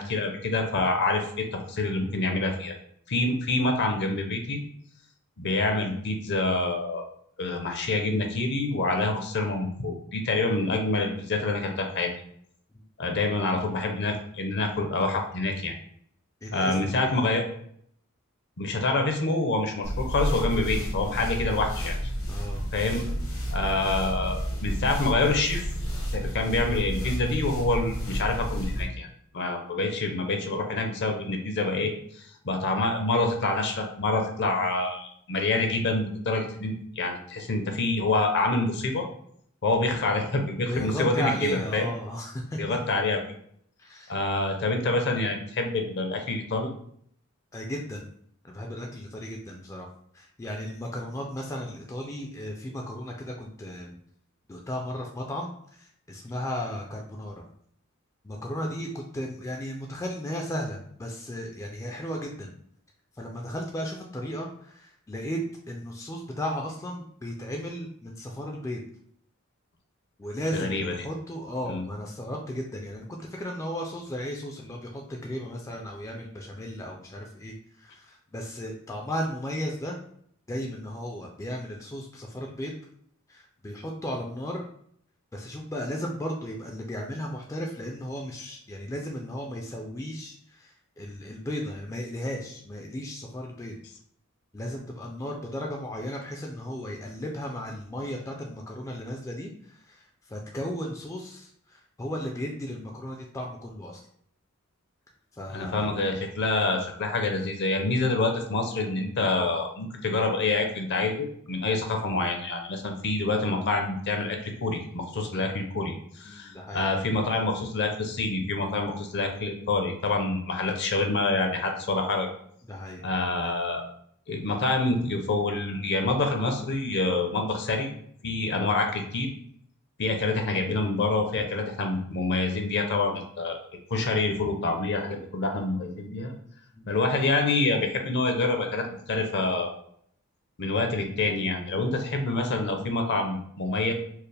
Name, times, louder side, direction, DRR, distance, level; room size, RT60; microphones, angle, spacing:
voice 1, 0.0-2.7 3.1-4.6 5.4-7.0 7.4-12.1 13.0-15.7 16.5-17.4 18.6-21.9 22.7-23.1 23.5-25.6 26.1-29.1 29.3-39.1 39.6-41.8 42.6-43.2 44.1-46.7 70.5-70.9 71.7-71.8 105.5-122.3 123.0-123.9 124.3-127.9 128.2-129.3 130.0-133.6 133.9-136.3 136.9-139.7 140.6-143.9, left 2 dB, 55° left, 4 dB, 0.6 m, -27 dB
voice 2, 16.4-17.2 22.3-22.6 40.7-42.6 43.8-44.2 47.5-48.1 48.4-49.9 50.1-54.0 54.5-57.4 58.2-62.5 63.2-68.8 70.2-70.8 71.0-80.0 80.5-82.7 83.3-84.6 85.3-93.8 94.5-104.0 105.3-105.9 116.2-116.9 122.7-123.0 136.8-136.9, equal, 15° left, 0 dB, 0.3 m, -35 dB
sound 1, 19.8-28.8, equal, 70° left, 1.0 m, -31 dB
4.4 x 2.0 x 3.3 m, 0.66 s
head